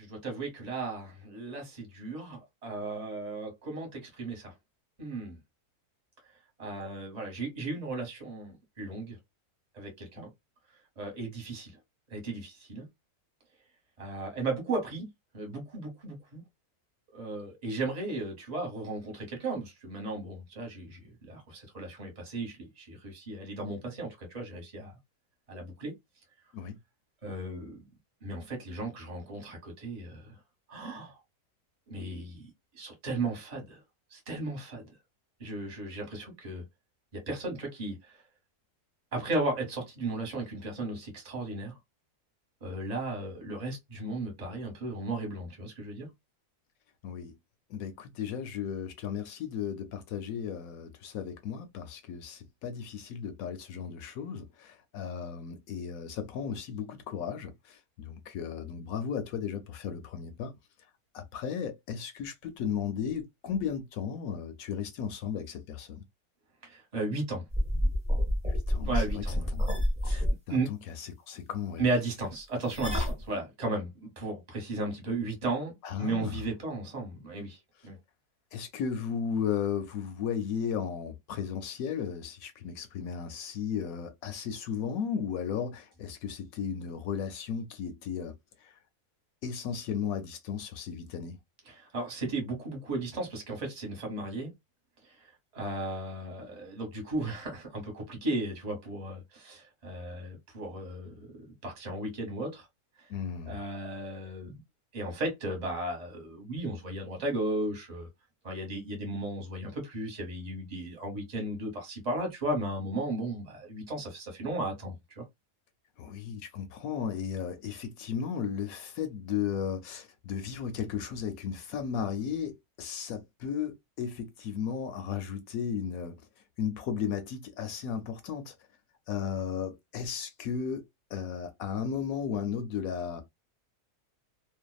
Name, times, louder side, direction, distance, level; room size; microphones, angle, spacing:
voice 1, 0.0-4.5 5.0-5.4 6.6-9.2 9.7-10.3 11.0-11.7 12.1-12.8 14.0-15.1 15.3-16.4 17.1-25.0 25.5-25.9 27.2-27.9 28.2-30.4 30.7-31.1 31.9-32.5 32.7-33.8 34.1-34.9 35.4-36.6 37.1-38.2 39.1-41.8 42.6-46.1 66.6-67.4 68.8-69.5 70.0-70.7 71.8-78.0 91.7-94.5 95.0-102.7 103.5-104.5 104.9-108.1 108.4-115.2, right 2 dB, 30° right, 1.1 m, -35 dB
voice 2, 47.0-47.3 47.7-60.5 61.1-66.0 68.4-69.2 69.5-69.8 70.0-70.2 70.5-71.8 75.8-76.4 78.5-88.3 88.6-88.7 89.4-91.4 103.1-103.6 116.0-126.2 126.6-128.6 129.1-130.8 131.1-133.2, left 7 dB, 75° left, 1.0 m, -35 dB
sound 1, 67.5-70.3 72.7-73.2, equal, 5° right, 0.5 m, -28 dB
2.6 x 2.2 x 2.3 m
omnidirectional pair, 1.6 m